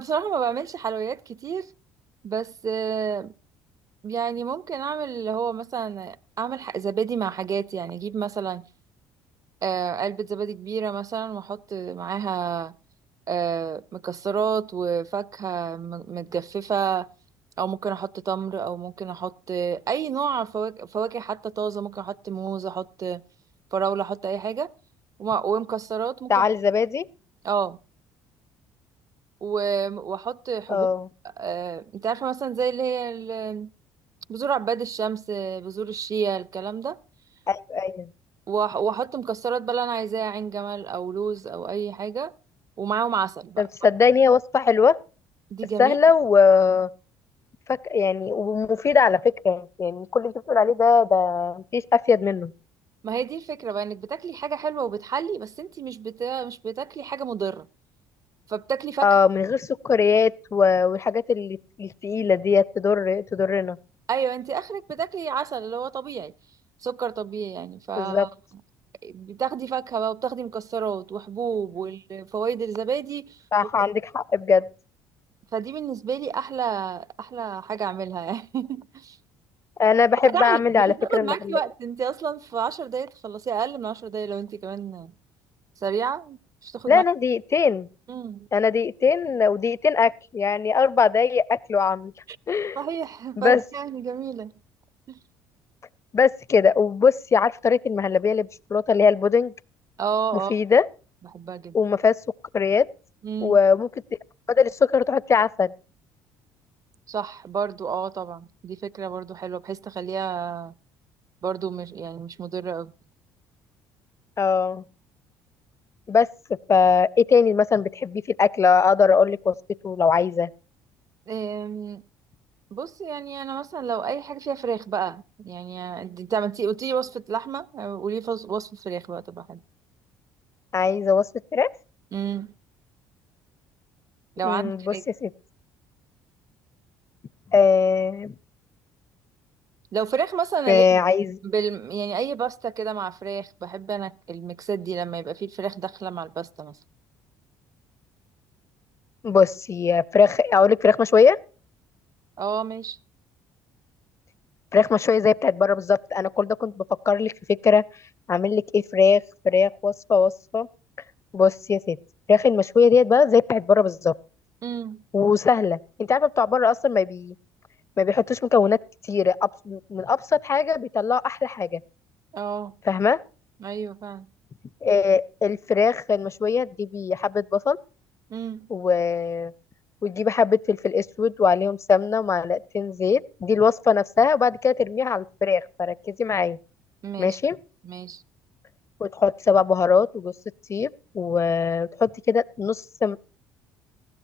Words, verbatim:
بصراحة ما بعملش حلويات كتير، بس آه، يعني ممكن اعمل اللي هو مثلا اعمل ح- زبادي مع حاجات، يعني اجيب مثلا آه، علبة زبادي كبيرة مثلا واحط معاها آه، مكسرات وفاكهة م- متجففة، او ممكن احط تمر، او ممكن احط اي نوع فواكه, فواكه حتى طازة، ممكن احط موز، احط فراولة، احط اي حاجة، ومع- ومكسرات ممكن. تعال الزبادي. اه، و- واحط حبوب. اه. آه، انت عارفة مثلا زي اللي هي ال- بذور عباد الشمس، بذور الشيا، الكلام ده. ايوه ايوه. وأح- واحط مكسرات بقى اللي انا عايزاها، عين جمل او لوز او اي حاجة، ومعاهم عسل طب بقى. تصدقني هي وصفة حلوة، دي جميلة. سهلة و فك... يعني ومفيدة على فكرة، يعني كل اللي انت بتقول عليه ده ده مفيش افيد منه. ما هي دي الفكرة بقى، انك بتاكلي حاجة حلوة وبتحلي، بس انت مش بتا... مش بتاكلي حاجة مضرة، فبتاكلي فاكهة. اه، من غير سكريات و- والحاجات اللي التقيلة ديت تضر تضرنا. ايوه، انت اخرك بتاكلي عسل اللي هو طبيعي، سكر طبيعي يعني، ف بالظبط. بتاخدي فاكهة بقى، وبتاخدي مكسرات وحبوب والفوائد الزبادي. صح، عندك حق بجد. فدي بالنسبة لي أحلى أحلى حاجة أعملها يعني. انا بحب سهلة، اعمل مش على هتاخد فكرة معاكي المحلات. وقت، انت أصلا في عشر دقايق تخلصيها، أقل من عشر دقايق لو انت كمان سريعة، مش هتاخد لا معاكي. انا دقيقتين. مم. انا دقيقتين ودقيقتين اكل، يعني اربع دقايق اكل وعمل. صحيح، طب بس يعني جميلة. بس كده. وبصي، عارفه طريقه المهلبيه اللي بالشوكولاته اللي هي البودنج؟ اه اه، مفيده بحبها جدا. وما فيهاش سكريات. مم. وممكن ت- بدل السكر تحطي عسل. صح برضو، اه طبعا دي فكرة برضو حلوة، بحيث تخليها برضو مش يعني مش مضرة أوي. اه. بس فا ايه تاني مثلا بتحبيه في الاكل؟ اقدر اقول لك وصفته لو عايزه. أم، بص يعني انا مثلا لو اي حاجه فيها فراخ بقى، يعني انت عملتي قلتي لي وصفه لحمه، قولي لي وصفه فراخ بقى تبقى حلوه. عايزه وصفه فراخ. امم لو عندك امم حاجه. بصي يا ستي. آه لو فراخ مثلا اللي آه هي عايز. بال... يعني اي باستا كده مع فراخ، بحب انا الميكسات دي لما يبقى فيه الفراخ داخله مع الباستا مثلا. بصي فراخ، اقول لك فراخ مشويه. اه ماشي. فراخ مشوية زي بتاعت بره بالظبط. انا كل ده كنت بفكر لك في فكرة اعمل لك ايه. فراخ فراخ وصفة وصفة. بصي يا ستي، الفراخ المشوية ديت بقى زي بتاعت بره بالظبط، امم وسهلة. انت عارفة بتوع بره اصلا ما بي ما بيحطوش مكونات كتيرة. أبس... من ابسط حاجة بيطلعوا احلى حاجة. اه فاهمة؟ ايوه فعلا. آه الفراخ المشوية تجيبي حبة بصل امم و... وتجيبي حبة فلفل اسود وعليهم سمنة ومعلقتين زيت. دي الوصفة نفسها، وبعد كده ترميها على الفراخ. فركزي معايا. ماشي. ماشي. ماشي. وتحطي سبع بهارات وجوز الطيب، وتحطي كده نص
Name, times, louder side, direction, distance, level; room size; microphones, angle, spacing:
voice 1, 0.0-1.7 2.2-3.3 4.0-8.7 9.6-12.8 13.3-17.1 17.6-23.2 23.7-24.7 25.2-26.5 27.4-27.8 29.4-30.9 31.4-33.7 34.3-37.0 38.5-42.3 42.8-43.6 45.5-46.0 53.0-57.7 58.5-59.1 64.1-66.3 66.8-68.3 69.0-73.4 75.5-79.2 80.2-85.1 85.8-87.0 88.1-88.5 92.8-94.5 95.1-95.2 100.0-100.5 101.3-101.8 103.2-103.6 107.1-110.7 111.4-112.9 121.3-122.0 122.7-129.6 132.1-132.5 134.4-135.0 139.9-141.0 141.4-146.8 152.4-153.0 164.6-165.0 172.3-172.7 173.6-174.3 178.3-178.7 187.0-187.4 187.8-188.2, right 7 dB, 40° right, 0.6 m, -29 dB
voice 2, 26.3-27.1 30.7-31.1 37.5-38.1 43.6-45.0 45.8-46.9 47.7-52.5 59.0-63.8 68.0-68.3 73.5-74.7 79.8-81.6 86.9-87.9 88.5-92.1 92.5-92.8 93.4-93.6 96.1-99.5 100.3-100.9 101.7-102.2 102.5-102.9 103.4-103.9 104.5-105.7 114.4-114.8 116.1-116.3 116.7-119.5 119.8-120.5 130.7-131.7 134.4-134.9 135.2-135.3 137.5-138.3 140.7-141.4 149.2-151.4 154.7-157.8 158.3-160.7 161.3-162.0 162.3-164.1 165.1-167.4 168.0-168.8 169.1-171.8 172.9-173.2 174.8-177.8 178.7-179.5 180.0-186.6 187.2-187.6 189.0-190.3 190.7-190.9 191.1-193.2, left 6 dB, 35° left, 0.6 m, -20 dB
19.5 x 15.5 x 2.7 m
hypercardioid pair, 60°, 9 cm